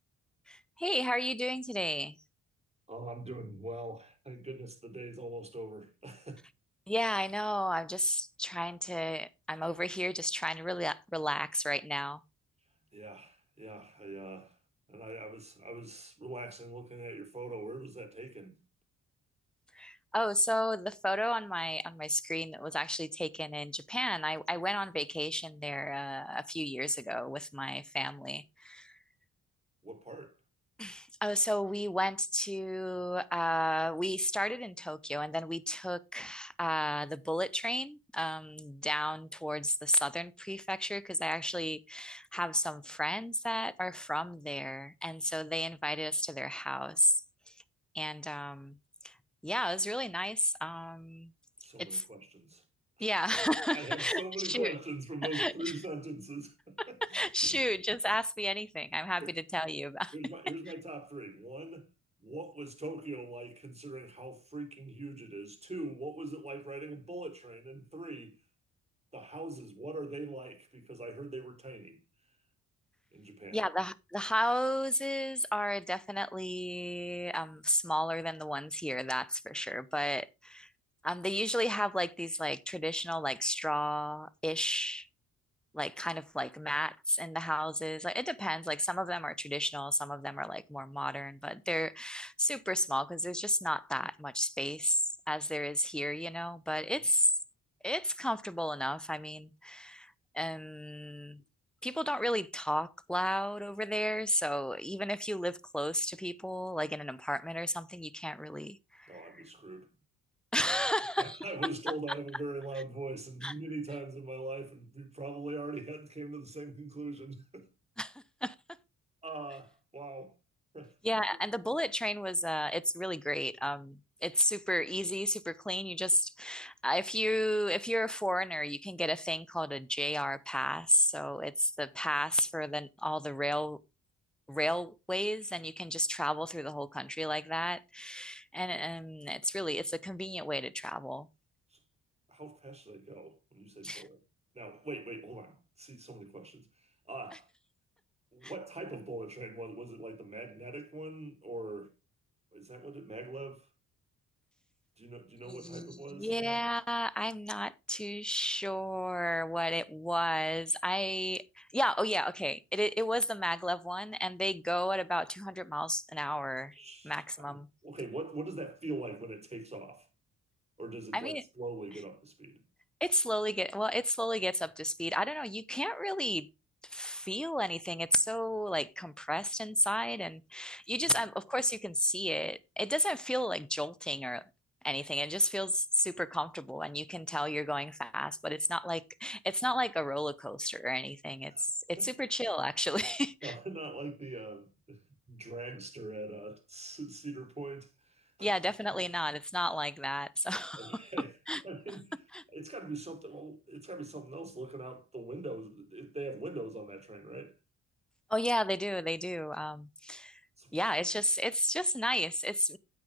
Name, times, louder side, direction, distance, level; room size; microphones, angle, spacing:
voice 1, 0.5-2.2 6.9-12.2 19.7-29.0 30.8-47.1 47.9-48.8 49.0-49.1 49.4-51.3 51.8-52.0 53.0-54.7 55.3-55.7 57.1-60.1 73.5-80.7 81.0-85.1 85.7-97.3 97.8-101.4 101.8-109.2 110.5-111.4 113.4-113.5 118.0-118.5 121.0-133.8 134.5-141.3 143.8-144.0 148.4-148.5 155.5-166.7 167.0-167.7 171.1-171.4 173.0-176.5 176.8-184.4 184.8-193.5 198.4-201.0 201.5-201.6 202.3-202.4 208.3-210.4 210.7-212.8, equal, ahead, 0.8 m, -33 dB
voice 2, 2.9-6.4 12.9-14.6 14.9-18.6 29.8-30.3 51.6-52.6 53.0-53.2 53.7-57.6 59.2-59.3 60.1-61.9 62.2-68.4 69.1-72.0 73.1-73.6 109.1-109.9 111.2-117.7 119.2-120.3 120.7-120.9 141.7-141.8 142.3-144.2 144.5-147.5 148.3-151.9 152.5-153.7 155.0-156.3 166.7-170.1 170.8-172.6 181.0-181.2 191.5-191.7 192.0-192.1 193.4-195.0 195.3-198.5 200.8-201.4 201.6-202.1 202.5-207.5 210.6-210.7, right 2 dB, 15° right, 3.4 m, -42 dB
9.4 x 8.7 x 3.6 m
hypercardioid pair, 50°, 39 cm